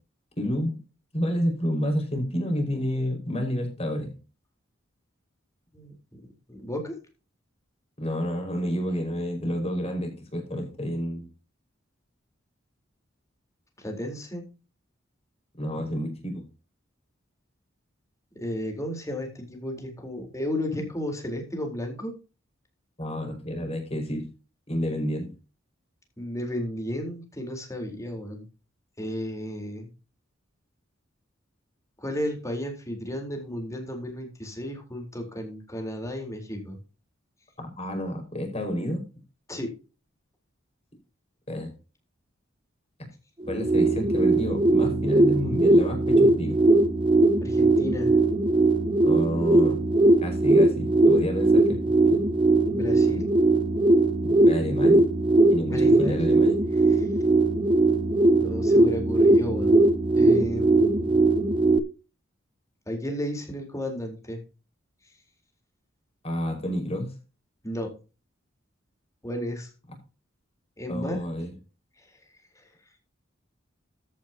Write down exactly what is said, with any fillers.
¿Qué club? ¿Cuál es el club más argentino que tiene más Libertadores? ¿Boca? No, no, no, un equipo que no es de los dos grandes que supuestamente hay en... Platense. No, es muy chico. Eh, ¿cómo se llama este equipo que es como... Es uno que es como celeste con blanco? No, no tiene nada que decir. Independiente. Independiente, no sabía, weón. Eh, ¿cuál es el país anfitrión del Mundial dos mil veintiséis junto con Canadá y México? Ah, no, ¿Estados Unidos? Sí. Eh, ¿Cuál es la selección que ha perdido más finales del Mundial, la más pechotiva? Argentina. No, casi, casi. Podría pensar que Brasil. ¿Es Alemania? ¿Tiene muchas finales Alemania? No se hubiera ocurrido, weón. Eh, ¿a quién le dicen el comandante? ¿A Tony Kroos? No. ¿Cuál es? Ah, Es más, no, eh,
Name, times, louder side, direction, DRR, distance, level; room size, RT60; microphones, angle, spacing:
voice 1, 0.4-0.8 1.1-4.1 8.0-11.3 15.6-16.5 20.7-20.8 23.0-24.2 24.7-25.3 37.6-39.0 41.5-41.7 43.5-46.6 49.0-49.9 50.2-52.2 54.2-55.1 55.5-56.6 66.2-67.1 70.9-71.5, equal, 30° left, 3 dB, 5.3 m, -29 dB
voice 2, 5.7-6.2 6.5-7.0 13.8-14.4 18.3-22.2 26.2-28.5 29.0-29.9 32.0-36.8 39.5-39.7 47.4-48.1 52.7-53.2 55.7-56.4 56.8-57.1 58.3-59.8 60.1-61.2 62.9-64.4 67.6-67.9 69.2-69.7 70.8-71.2 72.0-72.1 72.6-72.7, equal, 15° left, 3 dB, 4.0 m, -33 dB
sound 1, 43.4-61.8, right 2 dB, 25° right, 0.9 m, -20 dB
15.5 x 8.3 x 2.9 m, 0.32 s
head